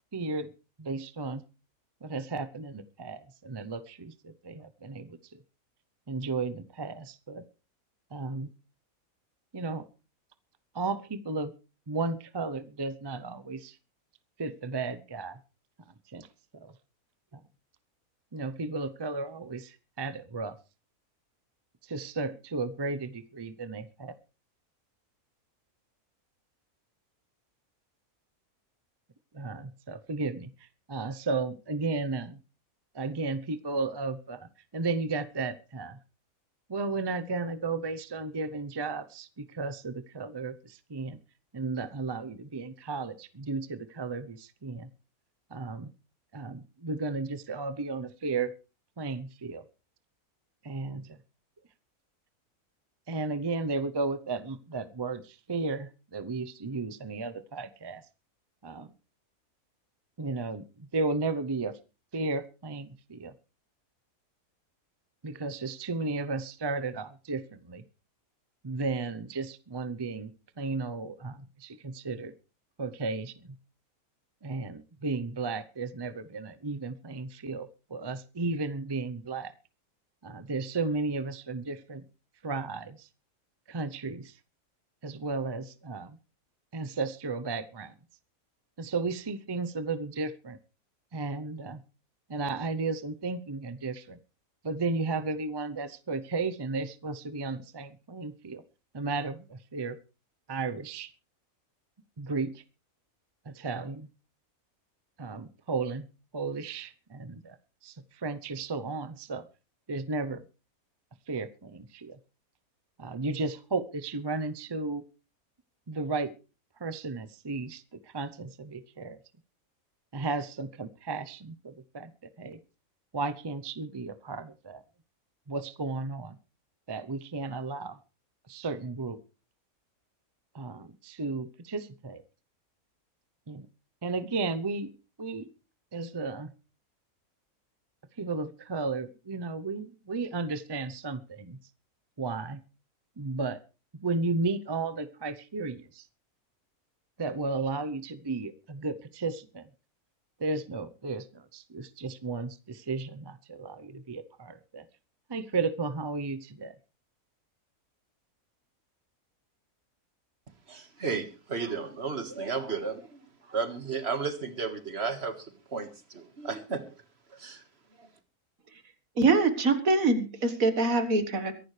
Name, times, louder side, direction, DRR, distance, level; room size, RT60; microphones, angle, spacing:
voice 1, 0.1-0.5 0.8-1.4 2.0-5.4 6.1-7.4 8.1-8.5 9.5-9.9 10.7-11.5 11.9-13.8 14.4-15.4 16.1-16.3 16.5-16.7 18.3-20.5 21.9-24.1 29.3-30.5 30.9-32.4 32.9-34.5 34.7-36.0 36.7-41.2 41.5-44.9 45.5-45.9 46.3-48.5 49.0-49.6 50.6-51.2 53.1-58.0 58.6-58.9 60.2-61.7 62.1-63.3 65.2-67.8 68.6-70.3 70.6-72.3 72.8-73.5 74.4-79.5 80.2-82.0 82.4-83.1 83.7-84.3 85.0-86.2 86.7-87.9 88.8-90.6 91.1-91.8 92.3-94.2 94.6-98.6 98.9-100.0 100.5-101.1 102.2-102.6 103.5-104.1 105.2-106.1 106.3-107.6 107.8-107.9 108.2-109.4 109.9-110.4 111.3-112.2 113.0-115.0 115.9-116.3 116.8-117.8 118.1-119.2 120.1-122.1 122.4-122.6 123.1-124.8 125.5-126.4 126.9-128.0 128.5-129.2 130.5-132.2 133.5-133.7 134.0-134.9 135.2-135.5 135.9-136.5 138.2-141.6 142.2-142.6 143.2-143.6 143.9-146.0 147.2-149.7 150.4-154.8 155.3-156.7, right 3 dB, 30° right, 13 dB, 0.5 m, -34 dB
voice 2, 160.7-163.2 163.5-166.8 167.4-167.6, right 5 dB, 45° right, 9 dB, 1.9 m, -33 dB
voice 3, 169.2-171.5, right 3 dB, 70° right, 9 dB, 1.9 m, -24 dB
23.0 x 11.0 x 3.3 m, 0.32 s
omnidirectional pair, 1.5 m